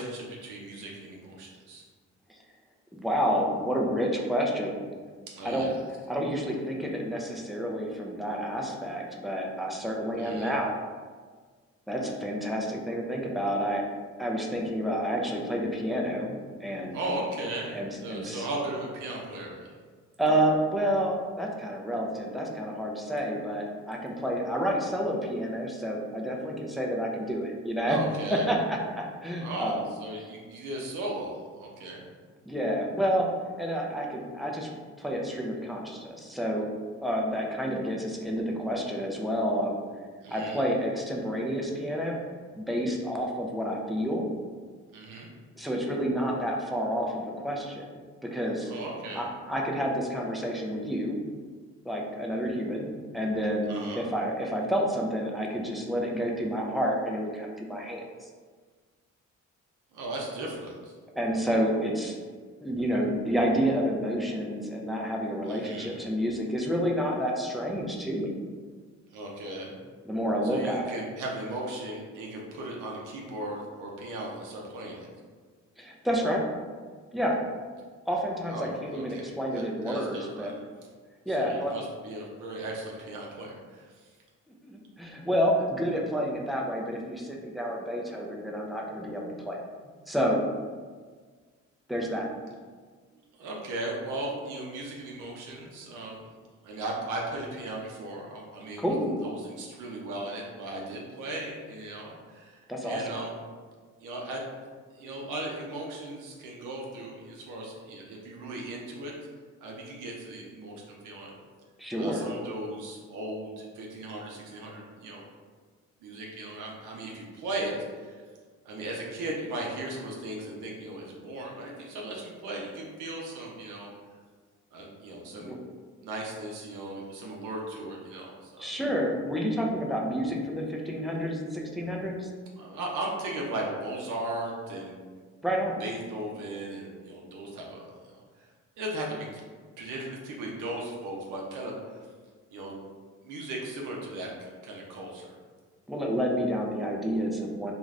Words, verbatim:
relationship between music and emotions? Wow, what a rich question. I don't Yeah. I don't usually think of it necessarily from that aspect, but I certainly am Yeah. now. That's a fantastic thing to think about. I I was thinking about I actually play the piano and Oh, okay. and So, and so how good of a piano player are you? uh, well, that's kind of relative. That's kind of hard to say, but I can play. I write solo piano, so I definitely can say that I can do it. You know. Okay. Oh, um, so you you did a solo. Okay. Yeah, well, and I, I can I just play at stream of consciousness, so uh, that kind of gets us into the question as well. Um, I Mhm. play extemporaneous piano based off of what I feel, Mhm. so it's really not that far off of a question because Oh, okay. I, I could have this conversation with you, like another human, and then Uh-huh. if I if I felt something, I could just let it go through my heart and it would come through my hands. Oh, that's different. And so it's, you know, the idea of emotions and not having a relationship Mhm. to music is really not that strange to me Okay. the more I So look you at it. could have an emotion and you can put it on the keyboard or piano and start playing it. That's right. Yeah. Oftentimes I Oh, can't even okay. explain it That in that's words, different. but So yeah, you well, must be a very excellent piano player. well, good at playing it that way, but if you sit me down with Beethoven, then I'm not going to be able to play it. So there's that. Okay, well, you know, music and emotions. Um, I mean, I I played the piano before. I, I mean, wasn't I Cool. wasn't extremely well at it, but I did play. You know, That's and awesome. um, you know, I, you know, a lot of emotions can go through as far as you know, if you're really into it. Uh, you can get to the emotional feeling. Uh, some of Sure. those old fifteen hundred, sixteen hundred, you know, music. You know, I, I mean, if you play it. I mean, as a kid, you might hear some of those things and think, you know, it's boring. But if you sometimes you play, you can feel some, you know, uh, you know, some W- niceness, you know, some allure to it, you know. So Sure. Were you talking about music from the fifteen hundreds and sixteen hundreds? I, I'm thinking of like Mozart and Right on. Beethoven and you know those type of, you know, it doesn't have to be partic- particularly those folks, but kind of you know music similar to that kind of culture. Well, it led me down the ideas of what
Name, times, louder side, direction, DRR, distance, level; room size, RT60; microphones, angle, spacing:
voice 1, 0.0-1.9 5.3-5.8 10.2-10.5 16.9-19.7 27.9-28.5 29.4-32.1 40.2-40.6 44.9-45.3 48.7-49.3 53.7-54.0 59.9-60.9 65.5-66.0 69.1-69.7 70.4-75.1 78.5-80.5 81.3-84.1 93.3-96.2 96.6-98.9 99.2-103.3 104.0-104.6 104.9-109.1 109.6-111.3 112.0-115.2 116.0-118.2 118.6-123.9 124.7-125.5 126.0-128.7 132.6-135.0 135.8-138.5 138.8-139.4 139.8-142.1 142.5-142.7 143.2-145.4, right 1 dB, 85° right, -2 dB, 0.6 m, -37 dB
voice 2, 2.9-4.8 5.4-5.7 6.1-10.8 11.9-13.8 14.2-17.0 17.7-18.5 20.2-28.0 28.5-29.8 32.5-33.3 33.6-34.7 35.0-36.7 37.0-39.8 40.3-42.2 42.5-44.3 45.6-47.9 48.3-48.7 49.2-51.2 51.9-58.3 61.2-62.2 62.6-68.3 70.0-71.0 75.8-76.4 77.1-77.4 78.1-80.5 81.3-81.7 84.6-89.6 90.1-90.4 91.9-92.3 98.8-99.1 102.7-103.0 111.8-112.3 125.4-125.6 128.6-132.3 135.4-135.8 145.9-147.7, equal, ahead, -1 dB, 0.4 m, -29 dB
2.5 x 2.4 x 3.1 m, 1.5 s
cardioid pair, 90°, 30 cm